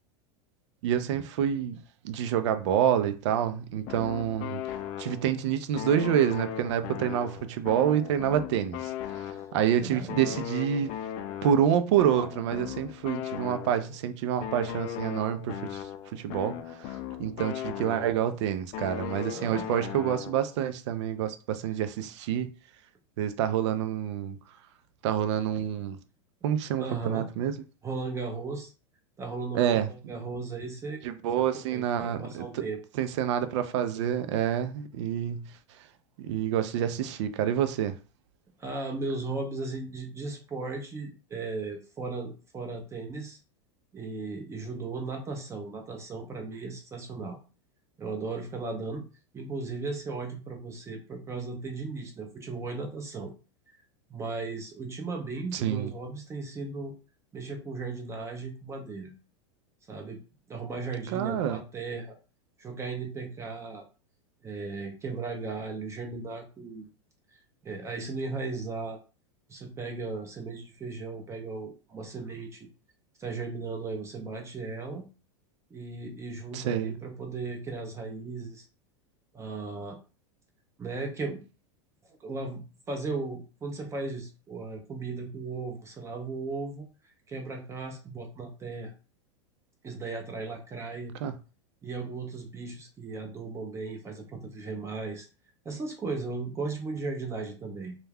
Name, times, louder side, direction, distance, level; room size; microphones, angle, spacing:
voice 1, 0.8-1.8 2.0-4.6 5.0-8.9 9.5-10.9 11.4-15.8 16.1-16.5 16.8-22.5 23.2-24.4 25.0-26.0 26.4-27.5 29.5-29.9 31.0-32.6 33.0-35.5 36.2-38.0 55.5-55.9 61.1-61.6 76.5-77.0 91.2-91.3, right 9 dB, 65° right, 0.4 m, -27 dB
sound 1, 3.9-5.4 5.7-9.7 10.1-14.0 14.4-18.3 18.7-20.6, left 10 dB, 45° left, 0.4 m, -37 dB
voice 2, 9.8-10.3 19.3-19.7 26.8-27.3 27.8-28.7 29.2-31.0 31.4-32.8 38.6-43.4 43.9-47.4 48.0-49.0 49.3-53.3 53.7-53.8 54.1-56.9 57.3-59.1 59.9-60.2 60.5-62.2 62.6-63.9 64.4-66.9 67.6-69.0 69.5-72.7 73.2-75.0 75.7-78.7 79.3-80.0 80.8-81.4 82.2-86.8 87.3-88.9 89.8-91.1 91.8-95.3 95.6-98.0, right 3 dB, 20° right, 0.5 m, -36 dB
2.3 x 2.2 x 3.4 m
supercardioid pair, 125°, 16 cm